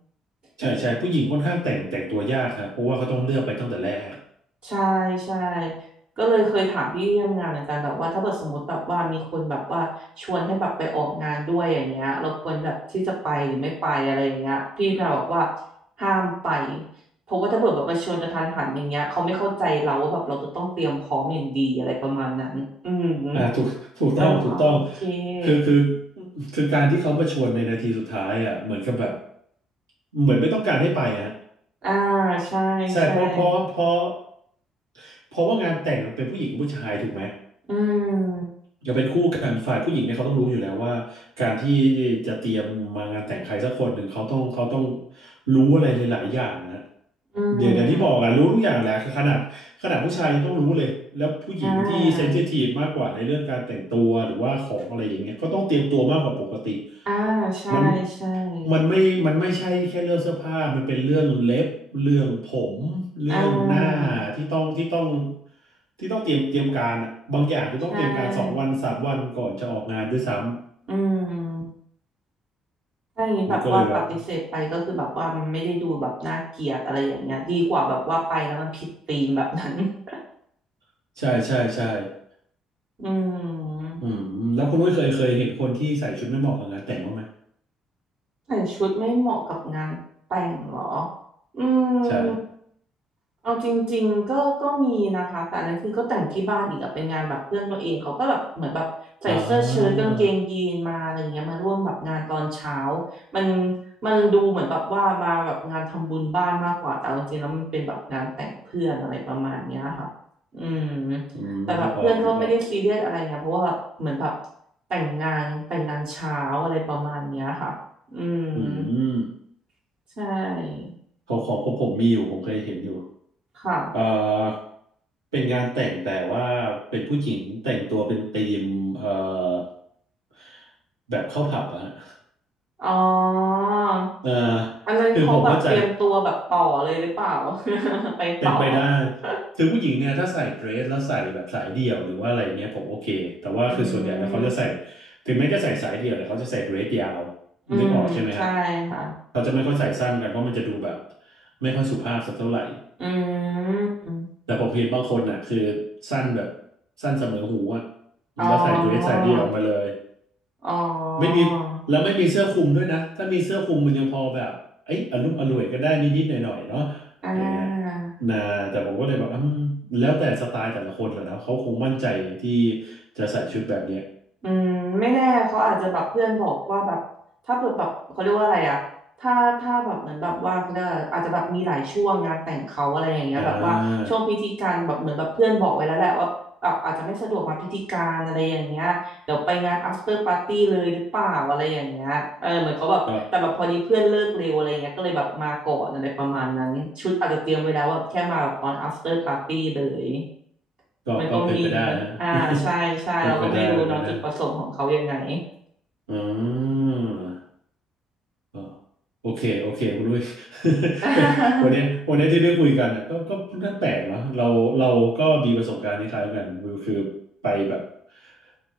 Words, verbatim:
ใช่ใช่ผู้หญิงค่อนข้างแต่งแต่งตัวยากครับเพราะว่าเขาต้องเลือกไปตั้งแต่แรกใช่ใช่ก็เลยเคยถามพี่ที่ทำงานเหมือนกันแบบว่าถ้าเกิดสมมติแบบว่ามีคนแบบว่าชวนให้แบบไปออกงานด้วยอย่างเงี้ยเราควรแบบที่จะไปหรือไม่ไปอะไรอย่างเงี้ยพี่แพรบอกว่าห้ามไปเพราะว่าถ้าเกิดแบบไปชวนกระทันหันอย่างเงี้ยเขาไม่เข้าใจเราว่าแบบเราจะต้องเตรียมพร้อมอย่างดีอะไรประมาณนั้นอืมอ่าถูกถูกต้องก็เลยถูกต้องอ๋อโอเคคือคือคือการที่เขามาชวนในนาทีสุดท้ายอ่ะเหมือนกับแบบเหมือนไม่ต้องการให้ไปอ่ะอ่าใช่ใช่ใช่เพราะเพราะเพราะเพราะว่างานแต่งมันเป็นผู้หญิงกับผู้ชายถูกไหม อืมจะเป็นคู่กันฝ่ายผู้หญิงเนี่ยเขาต้องรู้อยู่แล้วว่าการที่จะเตรียมมางานแต่งใครสักคนหนึ่งเขาต้องเขาต้องรู้อะไรหลายๆอย่างนะอืเดี๋ยวอย่างที่บอกมอะรู้ทุกอย่างแหละคือขนาดขนาดผู้ชายยังต้องรู้เลยแล้วผู้หญิอ่งที่เซนาซิทีฟมากกว่าในเรื่องการแต่งตัวหรือว่าของอะไรอย่างเงี้ยก็ต้องเตรียมตัวมากกว่าปกติอ่าใช่มันใช่มันไม่มันไม่ใช่แค่เรื่องเสื้อผ้ามันเป็นเรื่องเล็บเรื่องผมเรื่อ่องหน้าาที่ต้องที่ต้อง ที่ต้องเตรียมเตรียมการอ่ะบางอย่างคือต้อใชงเตรียมการสองวัน่สามวันก่อนจะออกงานด้วยซ้อืมถ้าอย่างนี้ำแบบว่ามันก็เลยแบบปฏิเสธไปก็คือแบบว่ามันไม่ได้ดูแบบน่าเกลียดอะไรอย่างเงี้ยดีกว่าแบบว่าไปแล้วมันผิดธีมแบบนั้น ใช่ใช่ใช่อืมอืมแล้วคุณนุ้ยเคยเคยเห็นคนที่ใส่ชุดไม่เหมาะกับงานแต่งบ้างไหมใส่ชุดไม่เหมาะกับงานแต่งเหรออืใช่ม เอาจริงๆก็ก็มีนะคะแต่อันนั้นคือก็แต่งที่บ้านอีกอะเป็นงานแบบเพื่อนตัวเองเขาก็แบบเหมือนแบบใส่อ่เสื้อเชิ้ตกาางเกงยีนมาอะไรเงี้ยมาร่วมแบบงานตอนเช้ามันมันดูเหมือนแบบว่ามาแบบงานทำบุญบ้านมากกว่าแต่เอาจริงๆแล้วมันเป็นแบบงานแต่งเพื่อนอะไรประมาณเนี้ยค่ะอืมอืมแต่แบบนึกอเพื่อนก็ไม่อกนึกออกได้ซีเรียสอะไรเงี้ยเพราะว่าแบบเหมือนแบบแต่งงานแต่งงานเช้าอะไรประมาณเนี้ยค่ะอืมอืมใช่ของของของผมมีอยู่ผมเคยเห็นอยู่เอ่อค่ะเป็นงานแต่งแต่ว่าเป็นผู้หญิงแต่งตัวเป็นธีมเอ่อแบบเข้าผับอะฮะอ๋อ เอออันนั้นคือเขาแบบผมเข้าใจ เตรียมตัวแบบต่อเลยหรือเปล่าไปต่อเป็นไปได้คือผู้หญิงเนี่ยถ้าใส่เดรสแล้วใส่แบบสายเดี่ยวหรือว่าอะไรเงี้ยผมโอเคแต่ว่าอืคือส่วนใหญ่แล้วเขาจะใส่มถึงแม้จะใส่สายเดี่ยวแต่เขาจะใส่เดรสยาวอืมนึกออกใช่ไหมคใช่รับค่ะเขาจะไม่ค่อยใส่สั้นกันเพราะมันจะดูแบบไม่ค่อยสุภาพสักเท่าไหร่อืมแต่ผมเห็นบางคนน่ะคือสั้นแบบสั้นเสมอหูอ่ะอ๋อแล้วใส่เดรสสายเดี่ยวมาเลยอ๋อไม่มีแล้วไม่มีเสื้อคลุมด้วยนะถ้ามีเสื้อคลุมมันยังพอแบบเอ้ยอารมณ์อร่วยก็ได้นิดๆหน่อยๆเนาะ อ่อย่างเงี้ยานะแต่ผมก็เลยแบบอืมแล้วแต่สไตล์แต่ละคนแหละนะเขาคงมั่นใจที่จะใส่ชุดแบบเนี้ยอืมไม่แน่เขาอาจจะแบบเพื่อนบอกว่าแบบถ้าเปิดแบบเขาเรียกว่าอะไรอะถ้าถ้าแบบเหมือนแบบว่าเขาเรียกว่าอาจจะแบบมีหลายช่วงงานแต่งเขาอะไรอย่างเงี้ยอ่แบบว่าาช่วงพิธีการแบบเหมือนแบบเพื่อนบอกไว้แล้วแหละว่าแบบอาจจะไม่สะดวกมาพิธีการอะไรอย่างเงี้ยเดี๋ยวไปงาน after party เลยหรือเปล่าอะไรอย่างเงี้ยเออเหมือนเขาแบบก็แต่แบบพอดีเพื่อนเลิกเร็วอะไรอย่างเงี้ยก็เลยแบบมาก่อนอะไรประมาณนั้นชุดอาจจะเตรียมไว้แล้วว่าแค่มาแบบตอน after party เลยก็ก็มันก็มีเป็นไปได้ฮะ อ่าใช่ใช่ เป็นไปได้เราก็ไม่รู้เป็นไปได้เนาะจุดประสงค์ของเขายังไง อืมก็โอเคโอเคคุณด้วยวันนี้ วันนี้ที่ได้คุยกันน่ะก็ก็น่าแปลกเนาะเราเราก็มีประสบการณ์คล้ายๆกันคือไปแบบ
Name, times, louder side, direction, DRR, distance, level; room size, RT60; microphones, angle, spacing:
voice 1, 0.6-4.2 23.3-25.0 25.4-29.1 30.1-31.3 32.9-34.1 35.0-37.3 38.8-46.8 47.5-56.8 57.7-58.0 58.6-65.3 66.0-70.6 73.5-74.0 81.2-82.1 84.0-87.2 92.1-92.3 99.3-100.3 111.3-112.5 118.5-119.3 121.3-123.0 123.9-124.6 125.3-129.6 130.4-130.6 131.1-132.1 134.2-134.7 135.1-135.8 138.4-139.1 139.6-147.3 147.7-148.5 149.3-151.0 151.6-152.8 154.5-156.5 157.0-157.8 158.4-159.9 161.2-161.5 161.9-164.5 164.9-167.0 167.3-167.7 168.2-174.0 183.4-184.1 193.1-193.2 201.1-202.7 203.2-204.2 206.1-207.4 208.5-208.7 209.2-217.1 217.4-217.8, right 1 dB, 90° right, -6 dB, 0.9 m, -23 dB
voice 2, 4.6-5.7 6.2-9.9 10.2-15.5 16.0-16.8 17.3-23.4 24.2-25.6 31.8-33.5 37.7-38.5 47.3-48.0 51.6-52.4 57.1-58.8 63.3-64.2 67.9-68.7 70.9-71.7 73.2-80.2 83.0-84.0 88.5-90.0 90.3-91.1 91.5-92.3 93.4-98.9 99.2-103.0 103.3-103.8 104.0-110.1 110.5-114.3 114.9-117.7 118.1-118.9 120.2-120.9 123.6-123.9 132.8-134.1 134.9-138.8 139.2-139.4 143.7-144.7 147.7-149.1 153.0-154.3 158.4-159.5 160.6-161.8 167.2-168.1 174.4-177.0 177.5-177.9 178.2-178.8 179.2-183.8 184.1-186.3 186.6-193.0 193.3-200.3 201.2-205.4 211.0-211.7, right 1 dB, 55° right, -2 dB, 1.2 m, -24 dB
3.2 x 2.6 x 4.4 m, 0.67 s
figure-of-eight pair, 45°, 2 cm